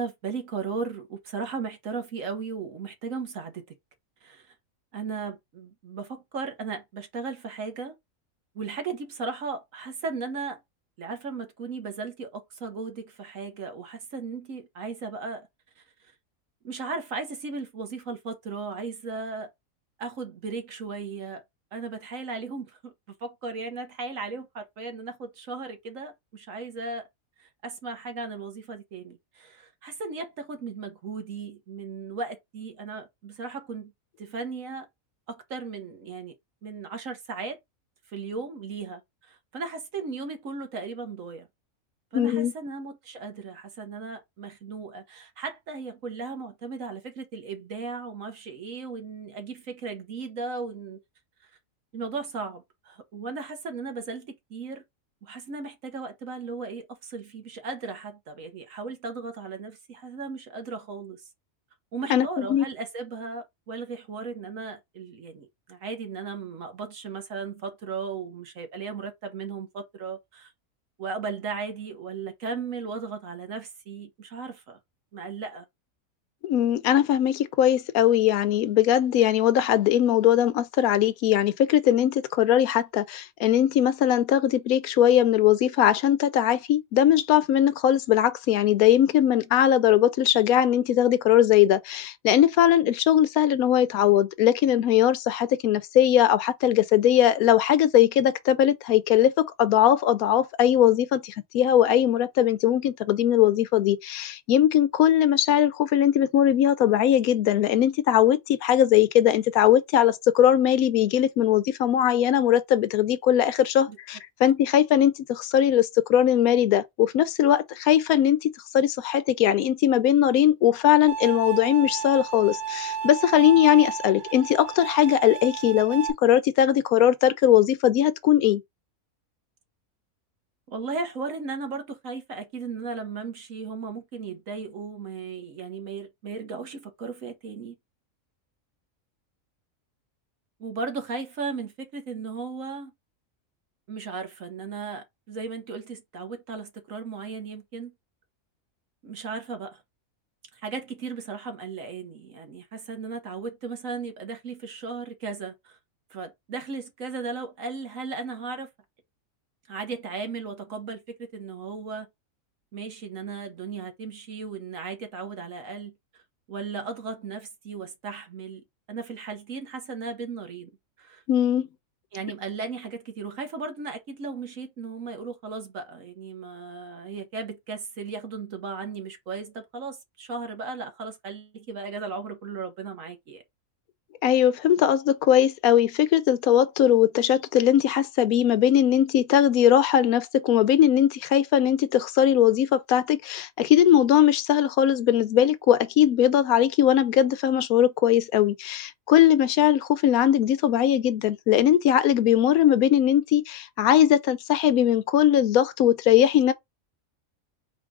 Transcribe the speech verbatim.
في بالي قرار وبصراحة محتارة فيه أوي ومحتاجة مساعدتِك. أنا بافكّر أنا باشتغل في حاجة والحاجة دي بصراحة حاسة إن أنا ل عارفة أمّا تكوني بذلتِ أقصى جهدِك في حاجة وحاسة إن أنتِ عايزة بقى مش عارفة، عايزة أسيب الوظيفة لفترة، عايزة آخُد break شوية، أنا باتحايل عليهم بافكّر يعني إن أنا أتحايل عليهم حرفيًا إن أنا آخُد شهر كده مش عايزة أسمع حاجة عن الوظيفة دي تاني. حاسة إن هي بتاخد من مجهودي، من وقتي، أنا بصراحة كنت فانية أكتر من يعني من عشر ساعات في اليوم ليها، فأنا حسيت إن يومي كله تقريبًا ضايع، فأنا إمم، حاسة إن أنا ما عُدتش قادرة، حاسة إن أنا مخنوقة، حتى هي كلها مُعتمدة على فكرة الإبداع وما أعرفش إيه، وإن أجيب فكرة جديدة وإن الموضوع صعب، وأنا حاسة إن أنا بذلت كتير، وحاسة إن أنا محتاجة وقت بقى اللي هو إيه، أفصل فيه، مش قادرة حتى، يعني حاولت أضغط على نفسي، حاسة إن أنا مش قادرة خالص، أنا ومحتارة فاهماكِ. هل أسيبها وألغي حوار إن أنا ال يعني عادي إن أنا ما أقبضش مثلًا فترة، ومش هيبقى ليّا مرتب منهم فترة، وأقبل ده عادي، والّا أكمل وأضغط على نفسي، مش عارفة، مقلقة. إمم، أنا فاهماكِ كويس أوي، يعني بجد يعني واضح قد إيه الموضوع ده مأثّر عليكِ، يعني فكرة إن أنتِ تقرري حتى إن أنتِ مثلًا تاخدي break شوية من الوظيفة عشان تتعافي، ده مش ضعف منِّك خالص بالعكس يعني ده يمكن من أعلى درجات الشجاعة إن أنتِ تاخدي قرار زي ده، لإن فعلًا الشغل سهل إن هو يتعوّض، لكن انهيار صحتِك النفسية أو حتى الجسدية لو حاجة زي كده اكتملت هيكلّفِك أضعاف، أضعاف أي وظيفة أنتِ خدتيها وأي مرتب أنتِ ممكن تاخديه من الوظيفة دي. يمكن كل مشاعر الخوف اللي أنتِ بتمُرّي بيها طبيعية جدًا، لإن أنتِ اتعوّدتِ بحاجة زي كده، أنتِ اتعوّدتِ على استقرار مالي بييجي لِك من وظيفة معيّنة، مُرتّب بتاخديه كل آخر شهر، بالضبط. فأنتِ خايفة إن أنتِ تخسري الاستقرار المالي ده، وفي نفس الوقت خايفة إن أنتِ تخسري صحتِك، يعني أنتِ ما بين نارين، وفعلًا الموضوعين مش سهل خالص. بس خلّيني يعني أسألِك، أنتِ أكتر حاجة قالقاكِ لو أنتِ قررتِ تاخدي قرار ترك الوظيفة دي هتكون إيه؟ والله حوار إن أنا برضه خايفة أكيد إن أنا لمّا أمشي هُم ممكن يتضايقوا ما يعني ما ير ما يرجعوش يفكّروا فيّا تاني، وبرضه خايفة من فكرة إن هو مش عارفة إن أنا زي ما أنتِ قُلتِ اتعوّدت على استقرار معيّن يمكن، مش عارفة بقى، حاجات كتير بصراحة مقلّقاني، يعني حاسة إن أنا اتعوّدت مثلًا يبقى دخلي في الشهر كذا، فدخل س كذا ده لو قَل هل أنا هاعرف عادي أتعامل وأتقبّل فكرة إن هو ماشي إن أنا الدنيا هتمشي وإن عادي أتعوّد على أقل، والّا أضغط نفسي واستحمل؟ أنا في الحالتين حاسة إن أنا بين نارين، إمم. يعني مقلّقاني حاجات كتير، وخايفة برضه إن أكيد لو مشيت إن هُم يقولوا خلاص بقى يعني ما هي كده بتكسّل، ياخدوا انطباع عني مش كويس، طب خلاص شهر بقى لأ خلاص خليكِ بقى إجازة العمر كله ربنا معاكِ يعني. أيوه، فهمت قصدِك كويس أوي، فكرة التوتر والتشتت اللي أنتِ حاسة بيه ما بين إن أنتِ تاخدي راحة لنفسِك، وما بين إن أنتِ خايفة إن أنتِ تخسري الوظيفة بتاعتِك، أكيد الموضوع مش سهل خالص بالنسبة لِك، وأكيد بيضغط عليكِ، وأنا بجد فاهمة شعورِك كويس أوي. كل مشاعر الخوف اللي عندِك دي طبيعية جدًا، لإن أنتِ عقلِك بيمُر ما بين إن أنتِ عايزة تنسحبي من كل الضغط وتريحي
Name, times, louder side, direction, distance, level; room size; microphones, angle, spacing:
voice 1, 0.0-3.7 4.2-4.5 4.9-7.9 8.5-10.6 11.0-15.5 15.8-15.9 16.6-19.5 20.0-21.4 21.7-22.9 23.2-27.1 27.4-33.9 34.2-34.9 35.3-36.3 36.6-37.6 38.1-39.0 39.3-41.5 42.1-51.0 51.9-54.8 55.2-61.3 61.9-70.5 71.0-74.8 75.1-75.6 113.9-114.0 130.7-137.7 140.6-142.9 143.9-147.9 149.0-149.8 150.5-155.8 156.1-158.7 159.7-162.1 162.7-165.9 166.5-170.7 171.0-171.2 172.1-183.4, right 4 dB, 65° right, 1.5 m, -36 dB
voice 2, 42.1-42.5 62.1-62.6 76.4-128.6 171.3-171.7 184.2-206.5, left 11 dB, 85° left, 1.1 m, -20 dB
Bowed string instrument, 121.1-126.1, right 8 dB, 45° right, 0.8 m, -33 dB
4.4 x 2.5 x 4.6 m
omnidirectional pair, 1.5 m